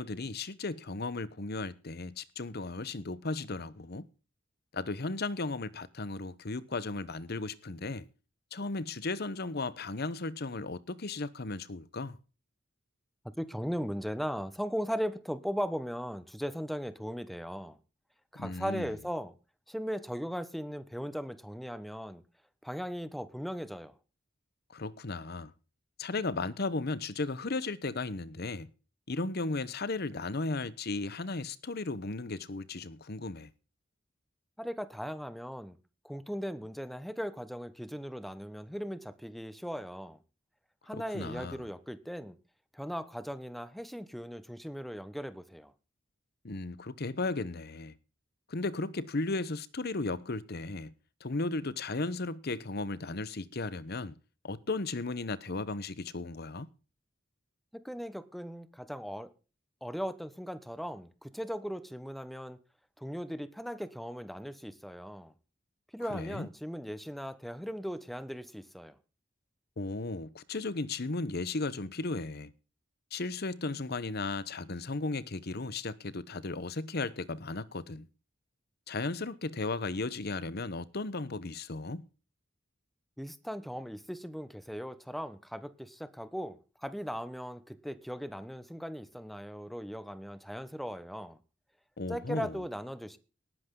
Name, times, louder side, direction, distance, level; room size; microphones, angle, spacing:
voice 1, 0.0-4.1 4.7-8.1 8.5-12.2 18.3-18.9 24.7-25.5 26.0-28.7 29.1-33.5 40.9-41.6 46.4-48.0 48.5-50.9 51.2-54.1 54.4-56.7 66.1-66.5 69.8-72.5 73.1-78.1 78.9-82.0 92.0-92.5, left 3 dB, 55° left, 1.0 m, -35 dB
voice 2, 13.4-17.8 18.3-19.3 19.7-22.2 22.6-23.9 34.6-35.8 36.0-40.2 40.8-42.4 42.7-45.7 57.7-59.3 59.8-62.6 63.0-65.3 65.9-69.0 83.2-91.4 92.1-93.2, equal, ahead, 1.1 m, -38 dB
19.0 x 14.0 x 3.8 m
head